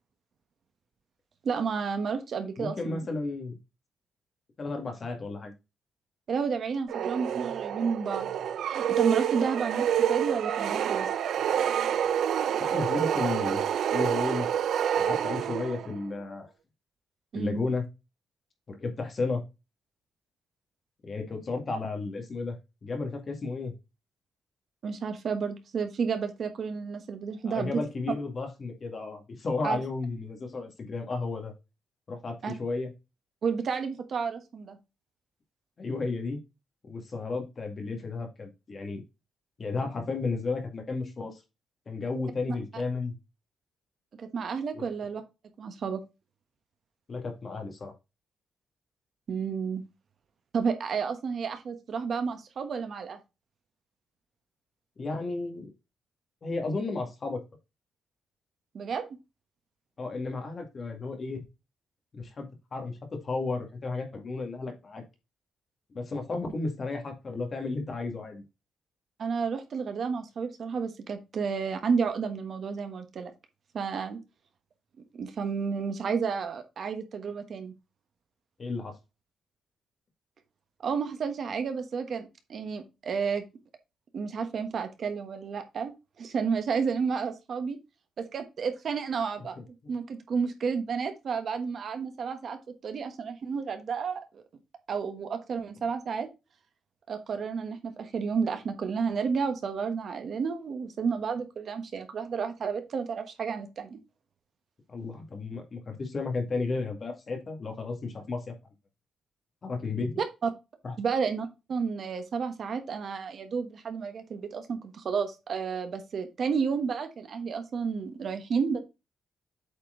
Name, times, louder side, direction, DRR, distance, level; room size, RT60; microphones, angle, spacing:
voice 1, 1.4-3.1 6.3-8.3 8.7-11.1 17.3-17.6 24.8-27.8 29.6-29.8 32.4-32.5 33.4-34.8 44.2-45.2 45.6-46.0 49.3-49.8 50.5-53.2 58.7-59.0 69.2-73.3 73.7-74.2 75.1-77.7 80.8-83.4 84.1-85.9 86.2-87.8 88.2-92.6 92.8-94.4 94.9-96.3 97.1-104.0 110.4-110.5 111.0-118.8, right 5 dB, 45° right, 7 dB, 1.3 m, -31 dB
voice 2, 2.6-3.6 4.6-5.5 12.6-14.5 15.0-16.5 17.3-17.9 18.7-19.4 21.1-23.7 27.5-31.5 32.1-32.9 35.8-36.4 36.8-39.0 39.6-41.4 41.9-43.2 44.7-44.8 47.1-47.9 55.0-55.7 56.4-57.4 60.0-61.4 62.1-65.0 65.9-68.4 78.6-78.9 104.9-108.5 109.6-110.1 110.8-110.9, left 3 dB, 30° left, 4 dB, 2.0 m, -33 dB
sound 1, 6.9-16.0, right 9 dB, 65° right, 0.6 m, -28 dB
8.2 x 4.6 x 3.8 m, 0.25 s
cardioid pair, 165°, 0 cm